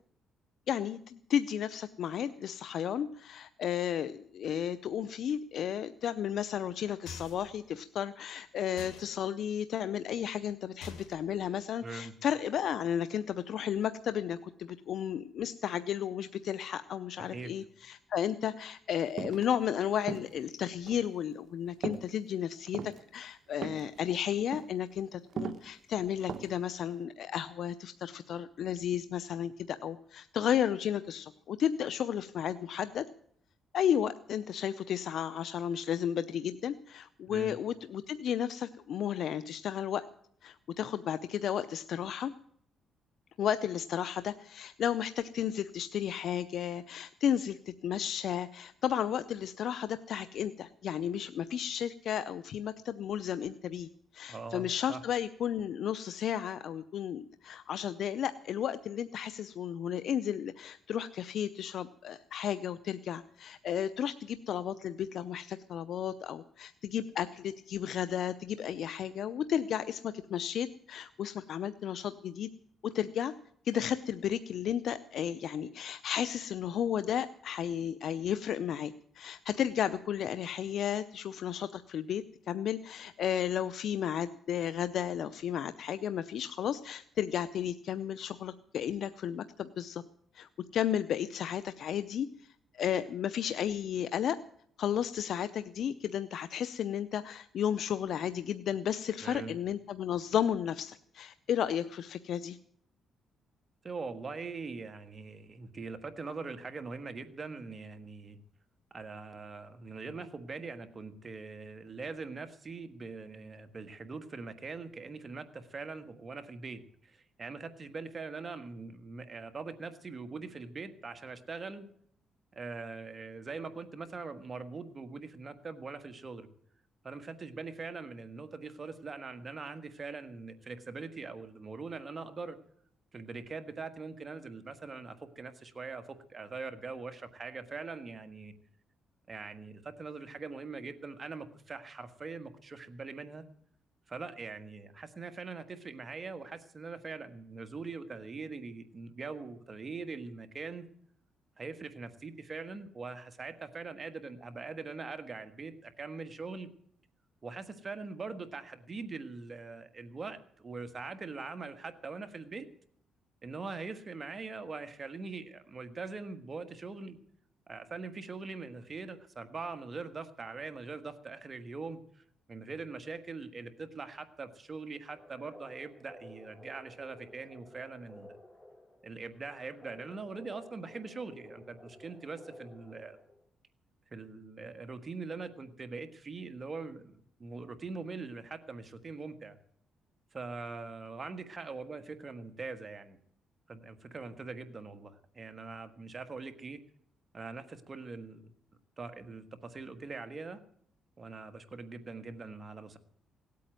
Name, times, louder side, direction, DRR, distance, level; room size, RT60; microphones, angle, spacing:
voice 1, 0.7-33.1 33.7-40.1 40.4-42.3 43.4-72.5 72.8-73.4 73.6-90.0 90.3-94.4 94.8-102.6, left 9 dB, 70° left, 13 dB, 0.6 m, -33 dB
sound 1, 7.1-7.6 8.8-9.1 10.8-11.3, left 4 dB, 90° left, 2.5 m, -46 dB
voice 2, 11.8-12.1 17.3-17.5 37.3-37.6 54.3-55.0 99.2-99.6 103.8-108.4 108.9-121.9 122.5-126.5 127.0-132.6 133.1-138.5 139.3-143.5 144.1-150.9 151.6-156.7 157.4-162.7 163.4-167.2 167.7-178.3 179.0-183.2 184.1-189.6 190.3-193.2 193.7-196.8 197.3-198.4 199.0-200.6 201.2-203.0, right 4 dB, 35° right, 9 dB, 1.6 m, -42 dB
sound 2, 19.2-19.5 20.0-20.4 20.9-21.1 21.8-22.1 22.6-23.0 23.6-24.0 24.3-24.7 25.3-25.7 26.2-26.6 26.9-27.0, right 6 dB, 55° right, 1.1 m, -38 dB
sound 3, 175.1-183.5, left 1 dB, 10° left, 2.6 m, -54 dB
17.5 x 8.5 x 9.1 m, 0.68 s
cardioid pair, 90°, 0 cm